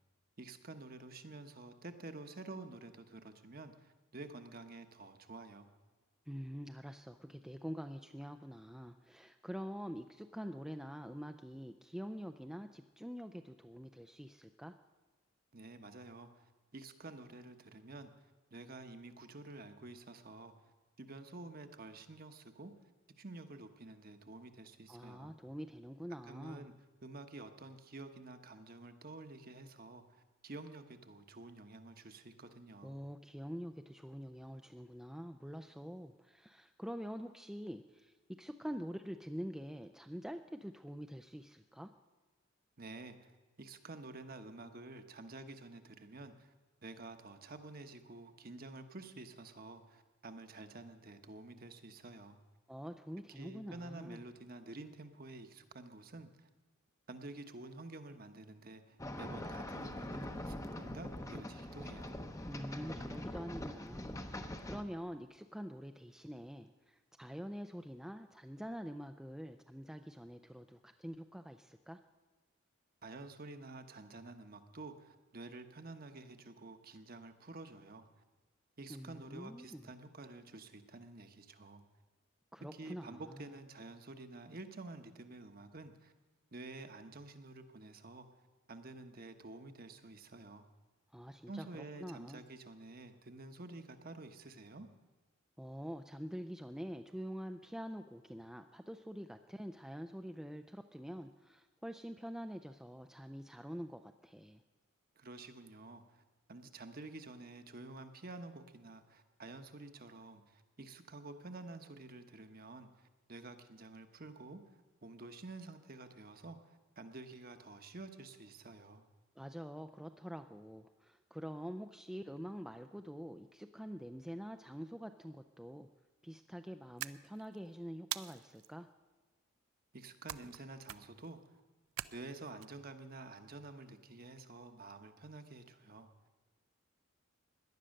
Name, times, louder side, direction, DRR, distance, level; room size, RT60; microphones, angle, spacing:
voice 1, 0.4-5.7 15.5-20.7 21.0-22.7 23.2-25.3 26.3-26.7 27.0-33.0 42.8-43.3 43.6-46.5 46.8-52.4 53.4-56.5 57.1-62.2 73.0-78.0 78.8-81.8 82.7-86.1 86.5-88.3 88.7-90.6 91.5-94.9 105.2-106.2 106.5-119.0 129.9-131.6 132.1-136.1, right 2 dB, 45° right, 8 dB, 1.1 m, -50 dB
voice 2, 6.3-14.7 24.9-26.7 32.8-41.9 52.7-54.2 62.5-72.0 78.9-79.9 82.5-83.5 91.1-91.7 92.0-92.4 95.6-104.6 119.4-125.9 126.2-128.9, equal, ahead, 6 dB, 0.4 m, -46 dB
sound 1, 59.0-64.8, left 1 dB, 15° left, 0.8 m, -43 dB
sound 2, 127.0-127.6 128.1-128.7 130.3-130.6 130.8-131.3 132.0-132.7, right 13 dB, 85° right, 0.5 m, -43 dB
17.5 x 11.5 x 6.5 m, 1.3 s
head